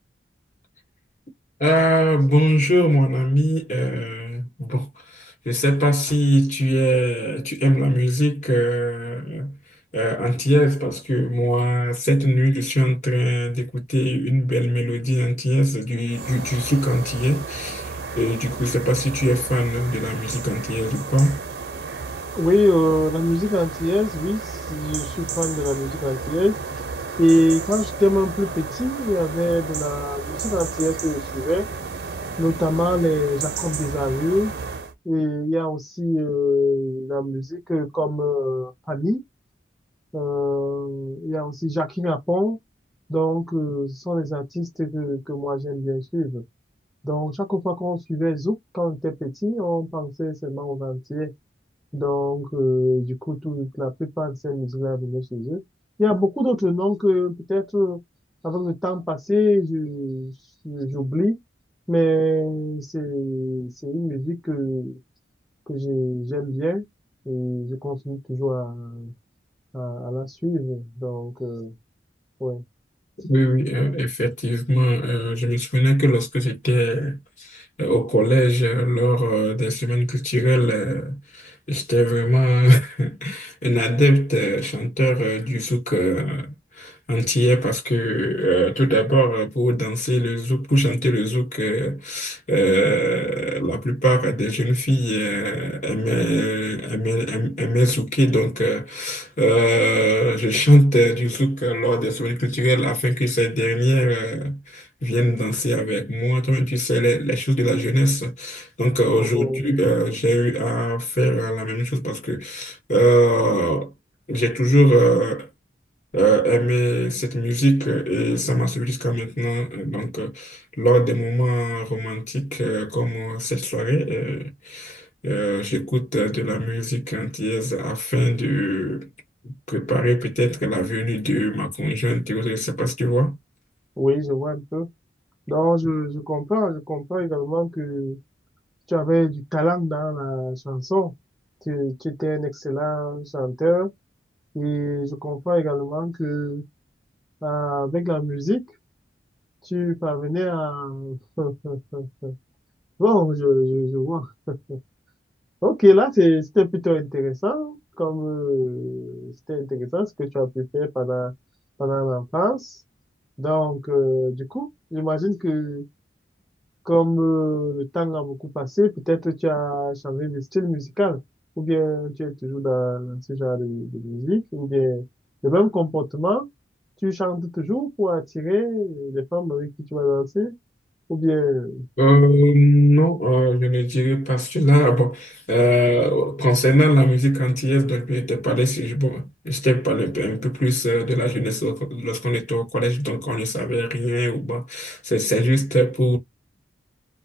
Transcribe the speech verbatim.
Euh, bonjour mon ami. Euh, bon, je ne sais pas si tu es, tu aimes la musique euh, euh, antillaise parce que moi, cette nuit, je suis en train d'écouter une belle mélodie antillaise du, du, du zouk antillais. Et du coup, je ne sais pas si tu es fan de la musique antillaise ou pas. Oui, euh, la musique antillaise, oui, si je suis fan de la musique antillaise. Et quand j'étais même plus petit, il y avait de la musique antillaise que je suivais, notamment les Jacob Desarieux. Et il y a aussi euh, la musique euh, comme euh, Fanny. Euh, il y a aussi Jackie Rapon. Donc, euh, ce sont les artistes que, que moi j'aime bien suivre. Donc, chaque fois qu'on suivait Zouk, quand on était petit, on pensait seulement aux Antillais. Donc, euh, du coup, tout, la plupart de ces musiques-là venaient chez eux. Il y a beaucoup d'autres noms que peut-être, euh, avec le temps passé, je, je- j'oublie, mais c'est, c'est une musique que, que j'ai- j'aime bien et je continue toujours à, à, à la suivre. Donc, euh, ouais. Oui, oui, euh, effectivement. Euh, je me souvenais que lorsque j'étais euh, au collège, euh, lors euh, des semaines culturelles, euh, j'étais vraiment un adepte euh, chanteur euh, du zouk euh, antillais parce que euh, tout d'abord, euh, pour danser le zouk, pour chanter le zouk, euh, euh, la plupart des jeunes filles euh, aimaient, aimaient, aimaient, aimaient zouker. Donc, euh, euh, je chante euh, du zouk euh, lors des soirées culturelles afin que ces dernières euh, viennent danser avec moi. Toi, tu sais, les, les choses de la jeunesse. Donc, euh, aujourd'hui, Mhm. euh, j'ai eu à faire euh, la même chose parce que euh, j'ai toujours euh, euh, aimé cette musique euh, et ça m'a suivi jusqu'à maintenant. Euh, Donc, euh, lors des moments romantiques euh, comme euh, cette soirée, euh, euh, j'écoute euh, de la musique antillaise afin de préparer peut-être la venue de ma conjointe. Je ne sais pas si tu vois. Oui, je vois un peu. Donc, je, je comprends, je comprends également que tu avais du talent dans la chanson. Tu, tu étais un excellent chanteur. Et je comprends également que euh, avec la musique, tu parvenais à... Bon, je, je, je vois. Ok, là, c'est- c'était plutôt intéressant. Comme euh, c'était intéressant ce que tu as pu faire pendant, pendant l'enfance. Donc, euh, du coup, j'imagine que comme euh, le temps a beaucoup passé, peut-être tu as changé de style musical. Ou bien tu es toujours dans ce genre de, de musique. Ou bien le même comportement. Tu chantes toujours pour attirer les femmes avec qui tu vas danser. Ou bien... Euh, non, euh, je ne dirais pas cela. Bon, euh, concernant la musique antillaise dont je t'ai parlé, si je, bon, je t'ai parlé un peu, un peu plus euh, de la jeunesse lorsqu'on était au collège, donc on ne savait rien. Ou bon, c'est c'est juste pour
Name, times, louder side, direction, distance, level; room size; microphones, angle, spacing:
voice 1, 1.6-9.6 9.9-21.4 73.3-113.9 114.3-115.5 116.1-129.1 129.4-133.3 182.0-196.2, equal, 40° left, 1.0 m, -21 dB
sound 1, 16.1-34.9, right 5 dB, 65° right, 0.6 m, -32 dB
voice 2, 22.3-26.6 27.2-31.6 32.4-34.5 35.1-39.2 40.1-42.6 43.1-46.4 47.0-51.3 51.9-55.6 56.0-58.0 58.4-60.3 60.6-61.4 61.9-65.0 65.7-66.8 67.3-69.1 69.7-71.7 72.4-72.6 109.2-109.7 134.0-134.9 135.5-138.2 138.9-141.1 141.7-143.9 144.5-146.6 147.4-148.7 149.6-152.3 153.0-154.8 155.6-161.3 161.8-162.8 163.4-165.8 166.8-171.2 171.6-175.0 175.4-176.5 177.0-180.5 181.1-181.8, left 1 dB, ahead, 0.6 m, -23 dB
2.3 x 2.2 x 2.7 m
head